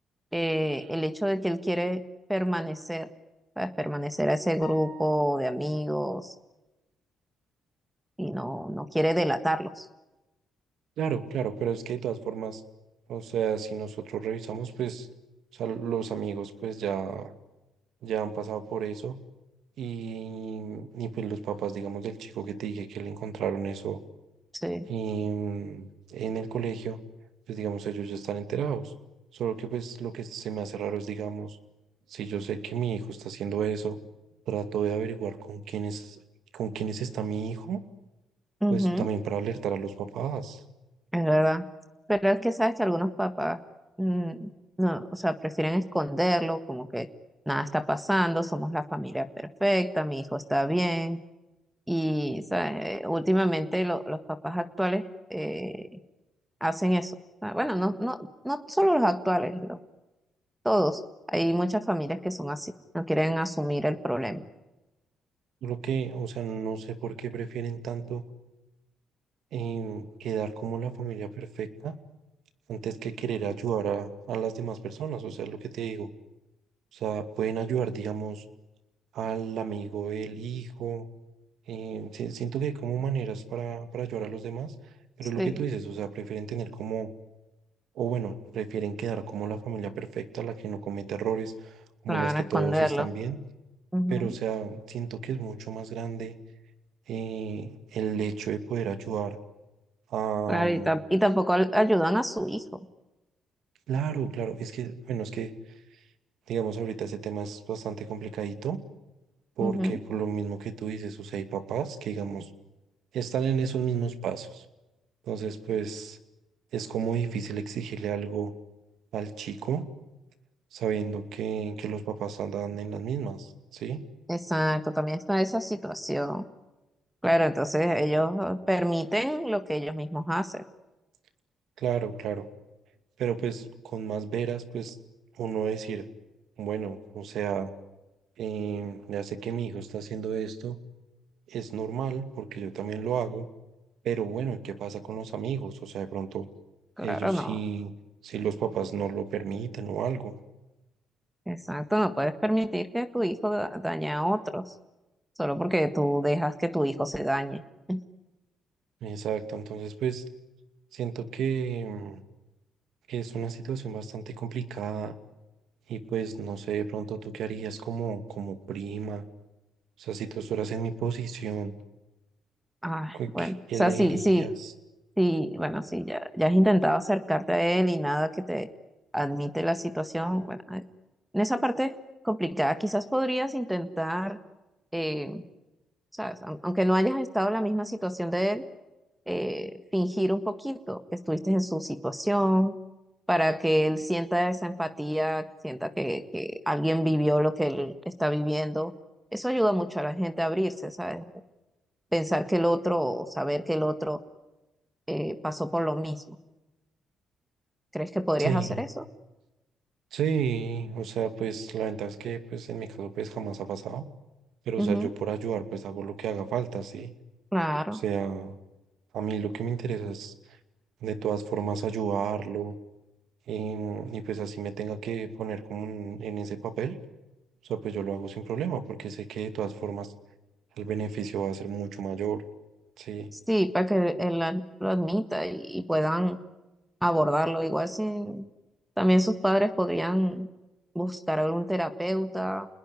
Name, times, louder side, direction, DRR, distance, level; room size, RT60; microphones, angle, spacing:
voice 1, 0.3-2.0 2.3-3.1 3.6-6.3 8.2-9.9 24.5-24.9 38.6-39.1 41.1-41.6 42.1-43.6 44.0-44.5 44.8-47.1 47.5-51.2 51.9-55.0 55.3-55.9 56.6-57.1 57.4-59.8 60.6-61.0 61.3-64.4 85.4-85.6 92.1-93.1 93.9-94.3 100.5-102.6 109.6-110.0 124.3-126.5 127.2-130.6 147.0-147.6 151.5-154.7 155.4-157.6 157.9-158.0 172.8-174.5 175.2-178.7 179.1-180.8 181.3-181.9 182.2-184.4 184.9-185.4 186.2-188.6 189.3-192.8 193.3-198.9 199.3-201.2 202.1-204.2 205.1-206.3 207.9-209.0 214.8-215.1 217.5-218.0 233.3-236.4 237.0-238.4 239.0-240.5 240.9-242.7, equal, 5° right, 11 dB, 1.7 m, -27 dB
sound 1, 4.6-5.7, left 2 dB, 80° left, 3.9 m, -45 dB
voice 2, 11.0-12.6 13.1-15.1 15.5-17.3 18.0-19.2 19.8-24.0 24.9-27.0 27.5-28.9 29.3-31.6 32.1-34.0 34.5-36.2 36.5-37.8 38.7-40.6 65.6-68.2 69.5-72.0 72.7-76.1 76.9-78.4 79.1-81.1 81.7-84.7 85.2-87.1 87.9-93.4 94.1-96.4 97.1-99.4 100.1-101.0 103.9-105.5 106.5-108.8 109.6-112.5 113.1-114.6 115.3-116.2 116.7-118.5 119.1-119.9 120.7-124.0 131.8-132.5 133.2-135.0 135.4-136.1 136.6-137.7 138.4-140.8 141.5-143.5 144.0-146.5 147.0-147.9 148.2-150.3 159.0-160.2 160.9-162.2 163.1-165.2 165.9-169.2 170.0-171.7 173.1-174.7 208.4-208.8 210.1-214.1 214.7-217.1 218.0-218.5 219.1-220.3 221.0-222.7 223.5-227.0 227.6-230.1 230.8-232.5 233.0-233.3, right 7 dB, 75° right, 11 dB, 2.4 m, -32 dB
28.5 x 20.5 x 9.9 m, 1.0 s
cardioid pair, 90°, 0 cm